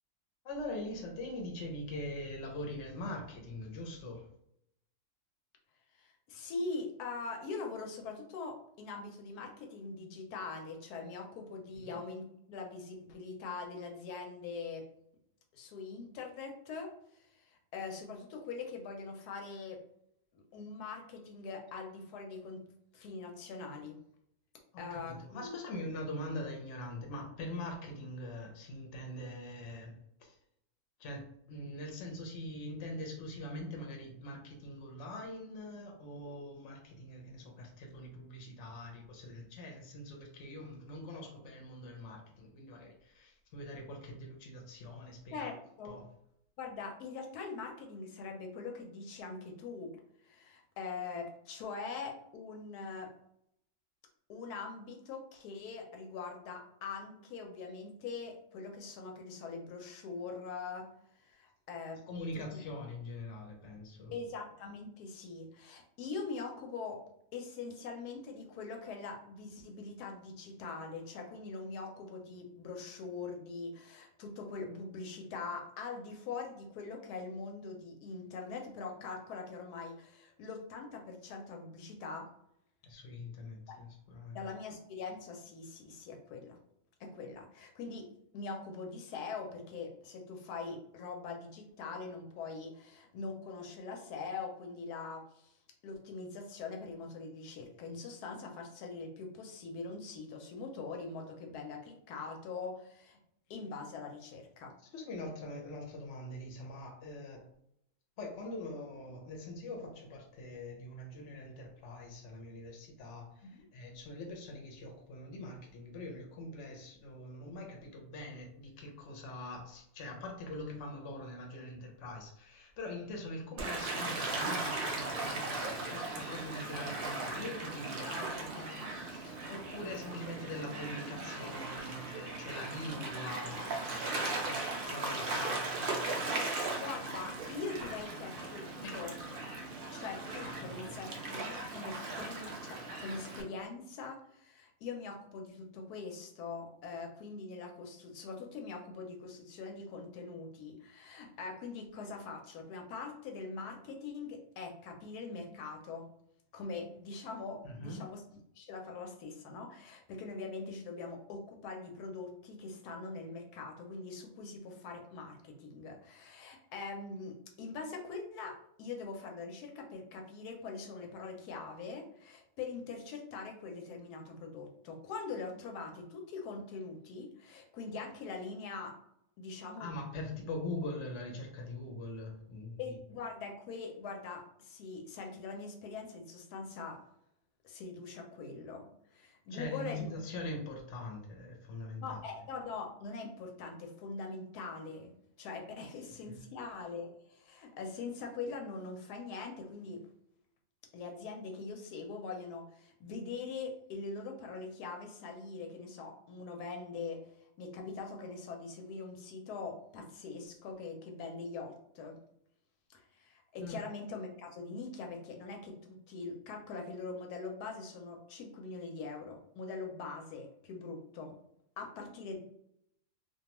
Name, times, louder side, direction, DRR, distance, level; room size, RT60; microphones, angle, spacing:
voice 1, 0.4-4.2 11.7-12.0 24.7-30.4 31.0-45.5 45.8-46.0 61.9-64.2 82.8-84.5 104.8-107.4 108.2-136.8 137.8-138.1 138.8-139.3 140.4-141.0 157.6-158.1 179.8-183.0 189.5-192.4 196.1-196.4 213.6-213.8, left 1 dB, 60° left, 1 dB, 0.9 m, -43 dB
voice 2, 5.9-14.9 15.5-19.8 20.3-22.6 22.9-24.0 24.8-25.5 45.3-46.0 46.6-50.0 50.2-53.1 54.3-60.9 61.1-62.0 64.1-67.0 67.3-82.3 83.7-83.8 84.3-86.6 87.0-88.1 88.3-95.5 95.8-103.2 103.5-104.7 113.5-113.6 136.2-136.4 136.8-138.7 138.9-139.1 139.9-156.0 156.5-158.2 158.6-179.0 179.4-179.9 182.8-187.0 187.6-190.1 192.0-195.1 195.4-200.0 200.9-212.2 212.9-221.4 221.8-222.4, left 4 dB, 85° left, 2 dB, 1.1 m, -43 dB
Gull seagull / Waves surf, 123.6-143.4, right 2 dB, 80° right, 0.4 m, -38 dB
2.5 x 2.2 x 2.9 m, 0.73 s
omnidirectional pair, 1.6 m